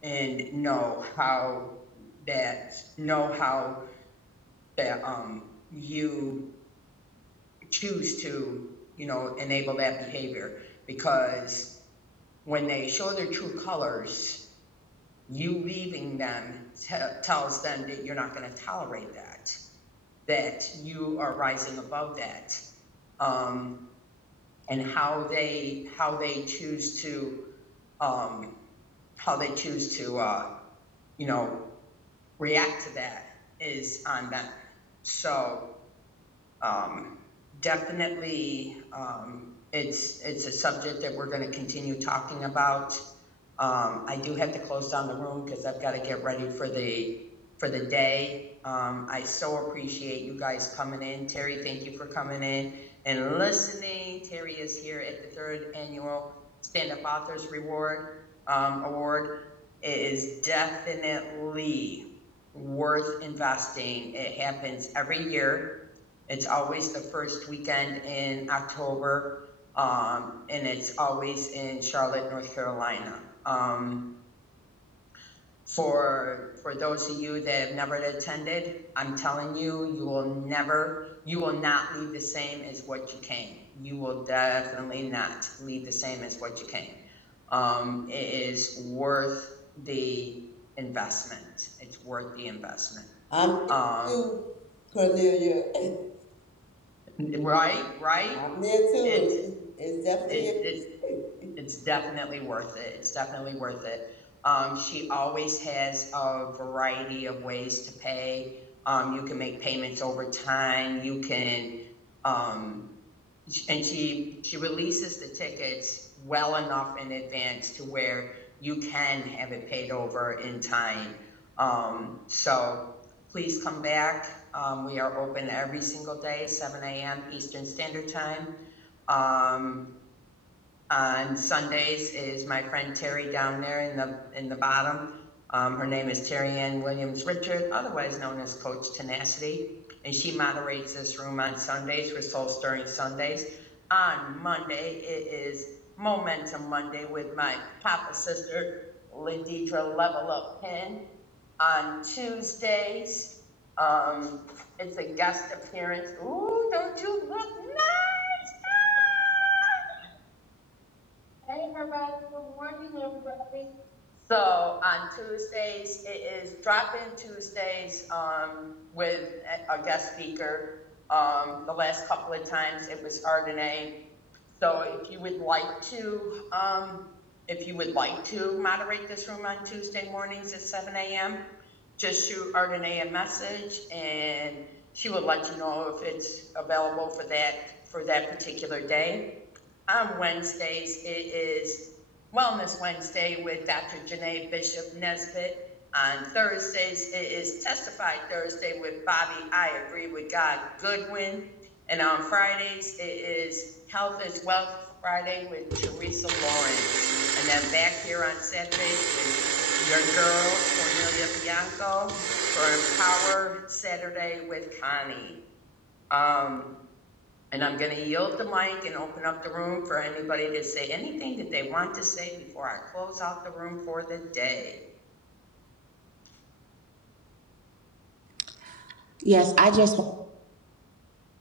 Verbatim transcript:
and know how that know how that um, you choose to, you know, enable that behavior. Because when they show their true colors, you leaving them tells them that you're not going to tolerate that, that you are rising above that. Um, and how they how they choose to um, how they choose to uh, you know, react to that is on them. So um, definitely um, it's it's a subject that we're going to continue talking about. Um, I do have to close down the room because I've got to get ready for the for the day. Um, I so appreciate you guys coming in. Terry, thank you for coming in and listening. Terry is here at the third annual Stand Up Authors Reward um, Award. It is definitely worth investing. It happens every year. It's always the first weekend in October, um, and it's always in Charlotte, North Carolina. Um, for for those of you that have never attended, I'm telling you, you will never, you will not leave the same as what you came. You will definitely not leave the same as what you came. Um, it is worth the investment. It's worth the investment. I'm um, too, Cornelia. Right, right. I'm there too. It's, it's definitely. It, it's, it's definitely worth it. It's definitely worth it. Um, she always has a variety of ways to pay. Um, you can make payments over time. You can, um, and she she releases the tickets well enough in advance to where you can have it paid over in time. Um, so please come back. Um, we are open every single day, seven A M Eastern Standard Time. Um, on Sundays is my friend Terry down there in the in the bottom. Um, her name is Terry Ann Williams Richard, otherwise known as Coach Tenacity, and she moderates this room on Sundays for Soul Stirring Sundays. On Monday, it is Momentum Monday with my Papa sister, Ladidra Level Up Penn. On Tuesdays, um, it's a guest appearance. Ooh, don't you look nice? Ah! Hey, everybody, good morning, everybody. So on Tuesdays, it is Drop-In Tuesdays um, with a guest speaker. Um, the last couple of times, it was Ardenae. So if you would like to, um, if you would like to moderate this room on Tuesday mornings at seven A M, just shoot Ardenae a message, and she will let you know if it's available for that for that particular day. On Wednesdays, it is Wellness Wednesday with Doctor Janae Bishop Nesbitt. On Thursdays, it is Testify Thursday with Bobby I Agree with God Goodwin. And on Fridays, it is Health is Wealth Friday with Teresa Lawrence. And then back here on Saturdays with your girl, Cornelia Bianco, for Empower Saturday with Connie. Um, and I'm going to yield the mic and open up the room for anybody to say anything that they want to say before I close out the room for the day. Yes, I just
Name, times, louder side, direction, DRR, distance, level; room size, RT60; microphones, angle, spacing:
voice 1, 0.0-3.7 4.8-5.4 5.7-6.4 7.7-8.6 9.0-11.7 12.5-14.4 15.3-19.6 20.3-22.6 23.2-23.7 24.7-27.3 28.0-28.5 29.2-30.5 31.2-31.5 32.4-33.2 33.6-34.7 35.0-35.6 36.6-37.1 37.5-39.4 39.7-43.0 43.6-47.1 47.6-48.4 48.6-56.2 56.7-58.0 58.5-59.3 59.8-62.0 62.5-65.6 66.3-69.2 69.7-74.0 75.1-75.3 75.7-80.9 81.2-87.2 87.5-89.5 89.8-90.3 90.8-91.7 92.0-93.1 93.7-94.2 97.2-98.4 99.0-99.2 100.3-100.8 101.6-104.0 104.4-108.4 108.8-111.7 112.2-112.8 113.5-118.2 118.6-121.1 121.6-122.8 123.3-128.5 128.8-129.9 130.9-135.0 135.5-139.6 140.0-145.6 146.0-148.7 149.1-151.0 151.6-153.3 153.8-160.1 161.5-163.7 164.3-168.7 168.9-170.6 171.1-173.9 174.6-177.0 177.5-181.4 182.0-184.6 184.9-187.5 187.9-189.2 189.9-191.8 192.3-195.5 195.9-201.4 201.9-204.8 205.0-207.1 207.3-209.4 209.8-212.1 212.5-215.3 216.1-216.8 217.5-224.8, left 2 dB, 10° left, 5 dB, 6.2 m, -30 dB
voice 2, 94.1-94.4 94.9-95.9 98.4-99.5 99.8-100.5 101.0-101.5, equal, 30° left, 7 dB, 5.7 m, -26 dB
sound 1, 205.7-213.3, right 8 dB, 75° right, 2.2 m, -28 dB
voice 3, 228.6-228.9 229.2-230.0, right 3 dB, 40° right, 5 dB, 2.6 m, -21 dB
29.5 x 19.5 x 9.7 m, 0.86 s
head